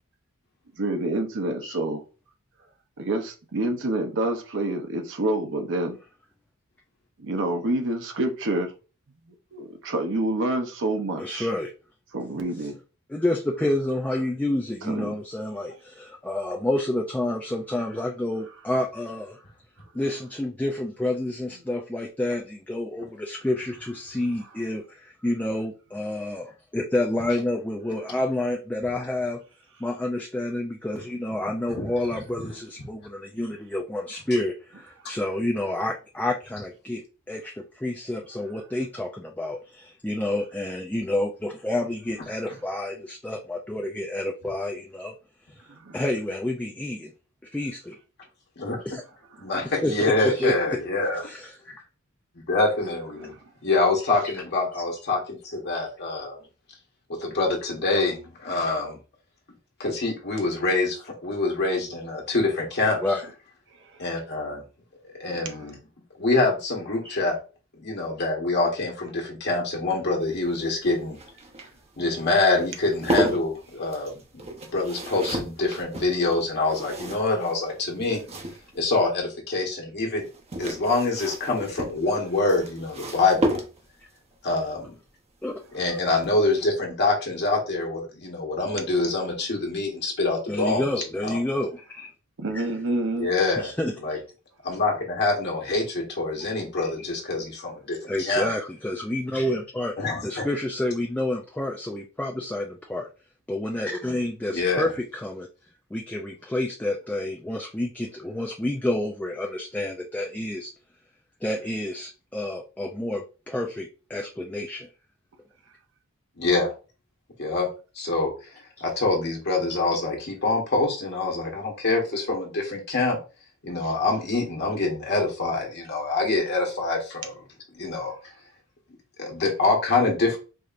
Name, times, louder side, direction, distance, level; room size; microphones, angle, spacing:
voice 1, 0.7-2.0 3.0-6.0 7.2-8.7 9.3-11.5 12.1-12.8 14.8-15.2 35.0-35.2 45.7-46.0 49.4-49.5 53.2-53.4 63.7-64.1 65.2-65.7 78.1-78.2 92.4-93.3, right 1 dB, 60° right, 0.8 m, -28 dB
voice 2, 11.2-11.7 13.1-19.4 19.9-29.4 29.8-45.1 45.9-47.1 47.5-47.9 48.8-49.0 49.8-50.6 51.2-51.8 54.2-54.4 63.0-63.3 67.0-67.2 85.4-85.9 90.5-92.1 92.5-92.6 93.5-93.9 96.8-96.9 98.1-103.1 103.5-105.5 105.9-110.7 111.4-114.9, left 1 dB, 5° left, 0.4 m, -29 dB
voice 3, 49.4-51.2 52.3-53.3 53.6-56.4 57.1-59.0 59.8-63.0 64.0-64.6 65.2-65.7 66.2-67.4 67.7-71.2 72.0-74.2 74.7-78.2 78.7-80.2 80.6-83.6 84.4-84.9 85.7-91.4 93.2-93.7 94.0-94.2 94.6-98.5 100.0-100.3 104.5-104.8 116.4-116.7 117.4-117.7 117.9-123.2 123.6-127.3 127.8-128.1 129.2-130.4, left 3 dB, 50° left, 1.4 m, -25 dB
sound 1, 70.2-79.0 80.2-84.1 85.7-86.0 86.3-86.4, right 1 dB, 30° right, 0.8 m, -33 dB
4.8 x 2.8 x 2.5 m
head